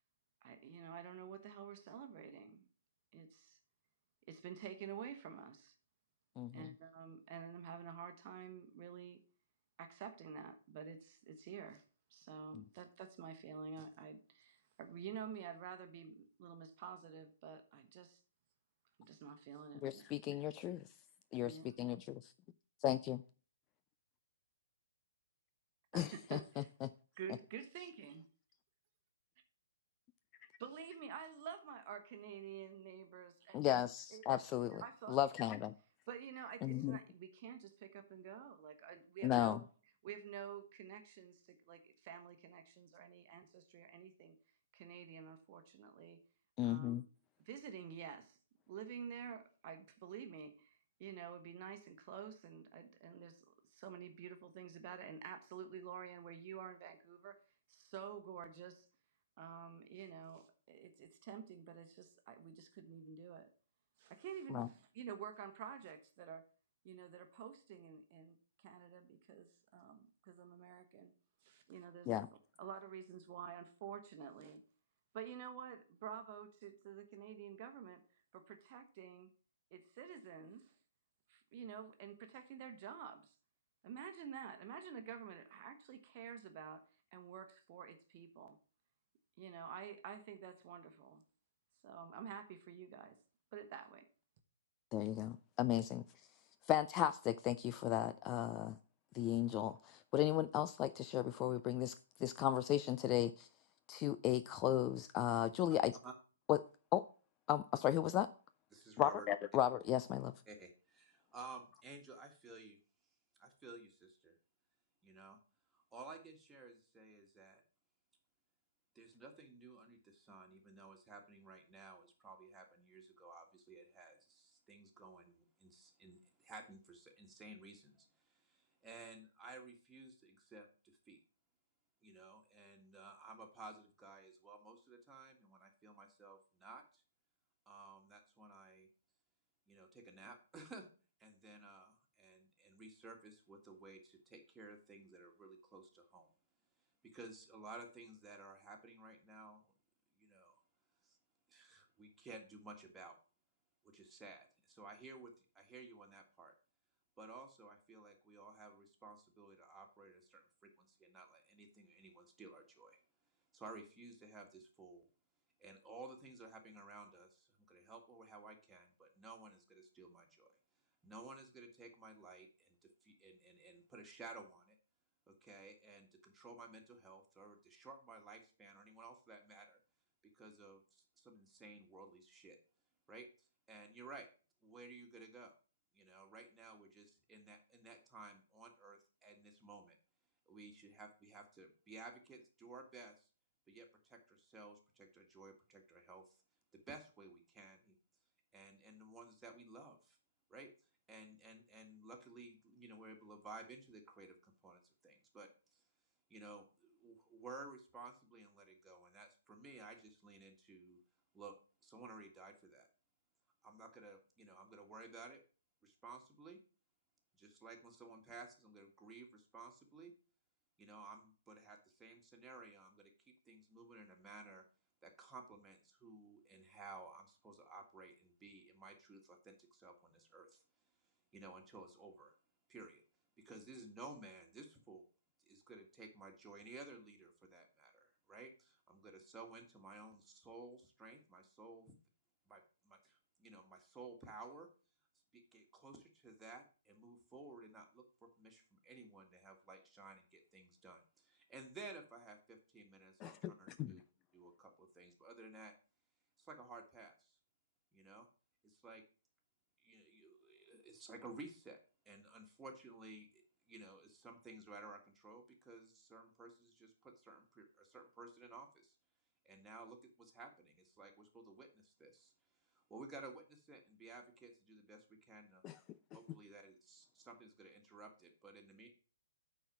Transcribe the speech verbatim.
I, you know, I don't know what the hell we're celebrating. It's, it's been taken away from us. Mm-hmm. And, um, and I'm having a hard time really accepting that, but it's, it's here. So that, that's my feeling. I, I, you know me, I'd rather be Little Miss Positive, but I just, I'm just not feeling it. You're speaking your truth. You're yeah. speaking your truth. Thank you. Good, good thinking. Believe me, I love my our Canadian neighbors. And yes, it, absolutely. Love Canada. But you know, I, mm-hmm. it's not, we can't just pick up and go. Like I, we have no. no, we have no connections to like family connections or any ancestry or anything Canadian, unfortunately. Mm-hmm. Um, visiting, yes. Living there, I believe me, you know, it'd be nice and close, and and there's so many beautiful things about it. And absolutely, Lorianne, where you are in Vancouver, so gorgeous. Um, you know, it's it's tempting, but it's just I, we just couldn't even do it. I can't even, well, you know, work on projects that are, you know, that are posting in, in Canada because um, because I'm American. You know, there's yeah. a, a lot of reasons why, unfortunately. But you know what? Bravo to, to the Canadian government for protecting its citizens, you know, and protecting their jobs. Imagine that. Imagine a government that actually cares about and works for its people. You know, I, I think that's wonderful. So I'm, I'm happy for you guys. Put it that way. There you go. Amazing. Fantastic. Thank you for that, uh, the angel. Would anyone else like to share before we bring this this conversation today to a close? Uh, Julia, I uh-huh. what? Oh, um, I'm sorry. Who was that? This is Robert. Robert. Robert. Yes, my love. Hey, hey. Um, Angel, I feel you. I feel you, sister. You know, all I can share is say is that there's nothing new underneath the sun, even though it's happening right now. It's probably happened years ago. Obviously, it has things going in, in happening for insane reasons. And I refuse to accept defeat, you know, and uh, I'm a positive guy as well most of the time. And when I feel myself not, um, that's when I, you know, take a nap and then uh, and, and resurface with a way to take care of things that are really close to home. Because a lot of things that are happening right now, you know, we can't do much about, which is sad. So I hear with I hear you on that part, but also I feel like we all have a responsibility to operate at a certain frequency and not let anything or anyone steal our joy. So I refuse to have this fool, and all the things that are happening around us. I'm going to help how I can, but no one is going to steal my joy. No one is going to take my light and defeat and, and, and put a shadow on it. Okay, and to control my mental health or to shorten my lifespan or anyone else for that matter because of some insane worldly shit, right? And you're right. Where are you gonna go? You know, right now we're just in that in that time on Earth at this moment. We should have we have to be advocates, do our best, but yet protect ourselves, protect our joy, protect our health the best way we can, and and the ones that we love, right? And, and and luckily, you know, we're able to vibe into the creative components of things. But, you know, we're responsibly and let it go. And that's, for me, I just lean into, look, someone already died for that. I'm not going to, you know, I'm going to worry about it responsibly. Just like when someone passes, I'm going to grieve responsibly. You know, I'm going to have the same scenario. I'm going to keep things moving in a manner that complements who and how I'm supposed to operate and be in my truth, authentic self on this earth. You know, until it's over, period. Because this is no man, this fool is going to take my joy, any other leader for that matter, right? I'm going to sow into my own soul strength, my soul, my, my, you know, my soul power, speak, get closer to that and move forward and not look for permission from anyone to have light shine and get things done. And then if I have fifteen minutes, I'll turn to do a couple of things. But other than that, it's like a hard pass, you know? It's like, You know, you, it's like a reset, and unfortunately, you know, some things are out of our control because certain persons just put certain a certain person in office, and now look at what's happening. It's like we're supposed to witness this. Well, we got to witness it and be advocates and do the best we can. To, hopefully, that is something's going to interrupt it. But in the meantime,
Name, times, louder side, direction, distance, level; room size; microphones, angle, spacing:
voice 1, 0.4-2.7 3.1-3.6 4.3-5.7 6.5-9.2 9.8-11.8 12.1-18.2 19.0-20.2 21.4-21.6 25.9-26.7 27.2-28.2 30.6-33.6 34.1-34.2 34.8-35.2 36.1-39.6 40.0-44.3 44.7-46.2 46.6-47.0 47.4-48.4 48.7-50.7 51.0-53.4 53.7-57.4 57.7-58.9 59.4-63.5 64.0-66.4 66.8-71.1 71.4-72.1 72.6-74.6 75.1-78.0 78.3-79.3 79.7-80.7 81.3-83.3 83.8-86.8 87.1-88.6 89.4-91.2 91.8-93.2 93.5-94.0, right 8 dB, 35° right, 1.1 m, -50 dB
voice 2, 19.8-20.8 21.3-21.5 21.8-22.0 22.8-23.2 25.9-26.9 33.5-34.8 35.1-35.7 36.6-37.0 39.2-39.6 46.6-47.0 64.5-64.7 72.1-72.3 94.9-96.0 96.7-98.8 99.1-101.9 102.2-103.5 103.9-105.9 106.5-106.6 106.9-107.0 107.5-108.3 109.0-110.3 253.2-253.5 253.8-253.9 275.6-275.8, left 13 dB, 25° left, 0.3 m, -35 dB
voice 3, 108.7-109.3 110.5-112.8 113.4-114.4 115.0-115.4 115.7-117.6 118.9-131.2 132.0-137.0 137.6-138.9 139.7-140.9 141.2-146.3 147.0-149.6 150.2-150.6 151.0-151.2 151.5-153.2 153.8-156.5 157.2-163.0 163.5-165.1 165.6-170.5 171.0-174.8 175.3-179.8 180.3-182.6 183.1-183.3 183.7-184.3 184.6-185.5 185.9-190.0 190.5-193.3 193.7-196.3 196.7-198.0 198.5-200.2 200.5-200.7 201.1-205.8 206.3-211.0 211.3-211.5 211.8-212.9 213.6-215.4 215.8-216.6 217.4-220.1 220.8-223.1 223.4-224.6 225.0-230.6 231.3-232.3 232.7-233.0 233.4-235.1 235.5-241.9 242.5-244.7 245.3-248.0 248.4-254.0 254.3-255.7 256.4-257.3 257.9-258.3 258.6-259.0 259.8-261.8 262.0-268.9 269.4-272.3 272.7-275.6 275.9-278.9, right 3 dB, 10° right, 1.8 m, -56 dB
9.0 x 4.3 x 6.0 m
figure-of-eight pair, 125°, 0 cm